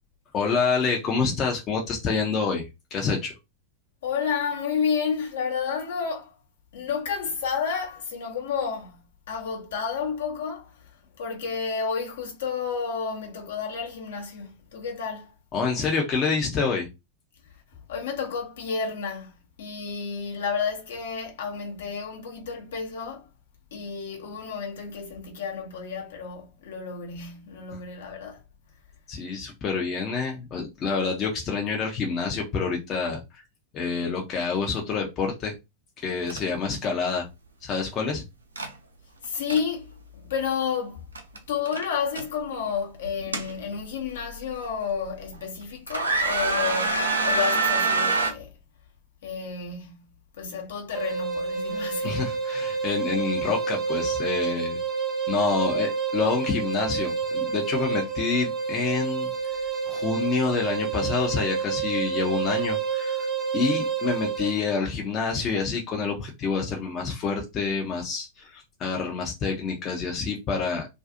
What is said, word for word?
Hola Ale, ¿cómo estás? ¿Cómo te está yendo hoy? ¿Qué has hecho? Hola, muy bien. La verdad ando no cansada, sino como agotada un poco, porque hoy justo me tocó darle al gimnasio. ¿Tú qué tal? Oh, ¿en serio? ¿Qué le diste hoy? Hoy me tocó pierna y la verdad es que aumenté un poquito el peso y hubo un momento en que sentí que ya no podía, pero lo logré, lo logré, la verdad. Sí, súper bien, eh. O- La verdad, yo extraño ir al gimnasio, pero ahorita eh, lo que hago es otro deporte que se llama escalada. ¿Sabes cuál es? Sí, pero ¿tú lo haces como en, en un gimnasio específico o, o lo haces así de que, eh, pues a todo terreno, por decirlo así? En, en Roca, pues, eh, no, eh, lo hago en gimnasio. De hecho, me metí en junio del año pasado, o sea, ya casi llevo un año. Y me metí al gimnasio y así con el objetivo de hacerme más fuerte, más, agarrar más técnicas y así para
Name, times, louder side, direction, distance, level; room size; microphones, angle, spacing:
voice 1, 0.3-3.3 15.5-16.9 29.1-33.4 33.7-35.5 36.0-37.3 37.6-38.2 52.0-54.8 55.3-59.3 59.9-63.3 63.5-70.9, left 5 dB, 30° left, 0.6 m, -27 dB
voice 2, 4.0-6.4 6.7-15.3 17.9-23.3 23.7-28.4 39.2-41.1 41.5-48.5 49.2-50.1 50.4-52.3, left 6 dB, 60° left, 0.8 m, -31 dB
sound 1, 36.3-36.4 36.7-36.9 38.6-38.7 39.2-39.6 41.2-41.4 41.7-42.2 43.0-44.0 44.6-44.7 45.3-45.6 45.9-48.3, right 3 dB, 75° right, 0.5 m, -25 dB
sound 2, 50.9-64.6, right 5 dB, 25° right, 0.6 m, -29 dB
2.4 x 2.3 x 2.6 m
figure-of-eight pair, 90°, 0 cm